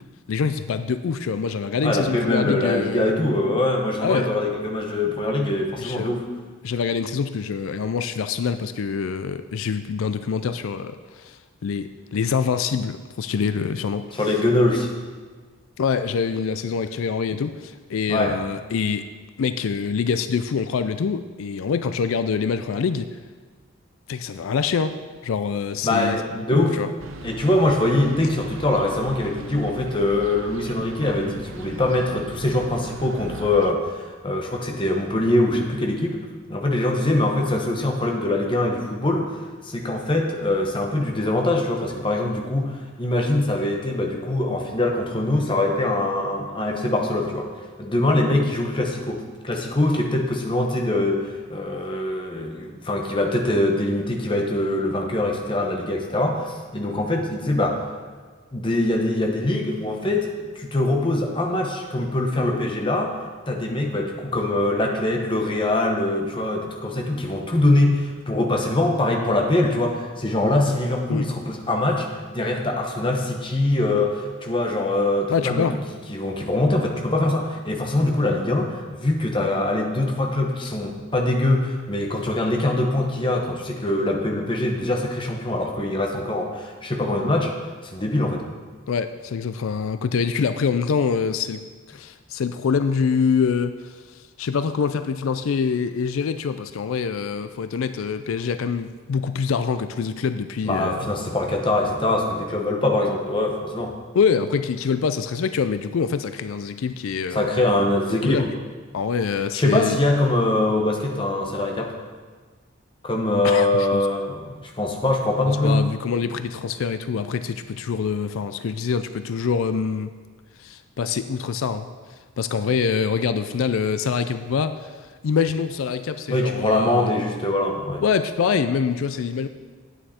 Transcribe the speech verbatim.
Les gens ils se battent de ouf, tu vois. Moi j'avais regardé une Ah, saison de l'aspect première même ligue. de la Liga et euh, tout, euh, ouais, moi j'ai Ah adoré ouais. regarder quelques matchs de première ligue et franchement, Je- de ouf. J'avais regardé une saison parce que je, à un moment je suis Arsenal parce que euh, j'ai vu un documentaire sur euh, les, les Invincibles, trop stylé le surnom. Sur les Gunners. Ouais, j'avais vu la saison avec Thierry Henry et tout. Et, Ouais. euh, et mec, euh, Legacy de fou, incroyable et tout. Et en vrai, quand tu regardes les matchs de Première Ligue, fait que ça veut rien lâcher, hein. Genre, euh, c'est Bah, de ouf. tu vois. Et tu vois, moi je voyais une texte sur Twitter là récemment qui avait dit où en fait euh, Luis Enrique avait dit qu'il ne voulait pas mettre tous ses joueurs principaux contre, euh, euh, je crois que c'était Montpellier ou je sais plus quelle équipe. Et en fait, les gens disaient, mais en fait, ça c'est aussi un problème de la Ligue un et du football, c'est qu'en fait, euh, c'est un peu du désavantage, tu vois, parce que par exemple, du coup, imagine ça avait été bah, du coup en finale contre nous, ça aurait été un, un F C Barcelone, tu vois. Demain, les mecs ils jouent le Classico. Classico qui est peut-être possiblement, tu sais, de. Enfin, qui va peut-être euh, délimiter qui va être euh, le vainqueur, et cetera, de la Liga, et cetera. Et donc, en fait, tu sais, bah, des- il y, a des- il y a des ligues où, en fait, tu te reposes un match, comme peut le faire le P S G là, t'as des mecs, bah, du coup, comme euh, l'Athlète, le Real, euh, tu vois, des trucs comme ça et tout, qui vont tout donner pour repasser devant. Pareil pour la P L, tu vois. Ces gens-là, si Liverpool, ils se reposent un match, derrière, t'as Arsenal, City, euh, tu vois, genre, euh, t'as Ouais, tu plein de peux. mecs qui, qui vont, qui vont remonter, en fait. Tu peux pas faire ça. Et forcément, du coup, la Ligue un, vu que tu as deux trois clubs qui sont pas dégueux, mais quand tu regardes l'écart de points qu'il y a, quand tu sais que le, la- le P S G est déjà sacré champion alors qu'il reste encore je sais pas combien de matchs, c'est débile en fait. Ouais, c'est vrai que ça fera un côté ridicule. Après, en même temps, euh, c'est le, c'est le problème du. euh, je sais pas trop comment le faire plus financier et, et gérer, tu vois, parce qu'en vrai, euh, faut être honnête, euh, P S G a quand même beaucoup plus d'argent que tous les autres clubs depuis. Bah, euh, financé par le Qatar, et cetera, ce que des clubs veulent pas par exemple. Ouais, forcément. Ouais, après, qui, qui veulent pas, ça se respecte, tu vois, mais du coup, en fait, ça crée des équipes qui est. euh, Ça crée un déséquilibre. En vrai, euh, Je sais pas c'est. s'il y a comme euh, au basket un salary cap. Comme. Je pense. Euh, je pense pas, je crois pas non Je sais plus. pas, vu comment les prix des transferts et tout, après, tu sais, tu peux toujours. euh, Enfin, ce que je disais, hein, tu peux toujours euh, passer outre ça, hein. Parce qu'en vrai, euh, regarde, au final, euh, salary cap ou pas, imaginons que salary cap, c'est Oui, tu genre. prends l'amende et euh, juste, voilà. Ouais. Ouais, et puis pareil, même, tu vois, c'est. imag-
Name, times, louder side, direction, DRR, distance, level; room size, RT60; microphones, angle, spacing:
voice 1, 0.3-3.1 4.0-4.3 5.8-6.1 6.6-14.2 15.8-19.1 19.4-23.2 24.1-25.0 25.2-26.9 71.1-71.3 75.3-75.7 88.9-101.0 104.1-107.7 108.1-108.5 108.9-110.0 113.4-114.0 115.5-120.1 120.6-121.9 122.4-125.0 125.2-127.1 128.0-129.5, left 6 dB, 85° left, 11 dB, 0.4 m, -25 dB
voice 2, 1.8-6.2 14.2-14.9 18.1-18.3 25.8-26.8 27.2-36.2 36.5-39.3 39.6-47.5 47.8-57.8 58.5-63.1 63.5-75.8 76.1-87.5 87.8-88.4 100.6-103.9 107.3-108.5 109.5-111.9 113.0-115.9 126.3-128.0, left 2 dB, 25° left, 1 dB, 1.1 m, -23 dB
sound 1, 27.0-33.7, right 3 dB, 80° right, 0.6 m, -39 dB
9.2 x 8.9 x 4.3 m, 1.4 s
head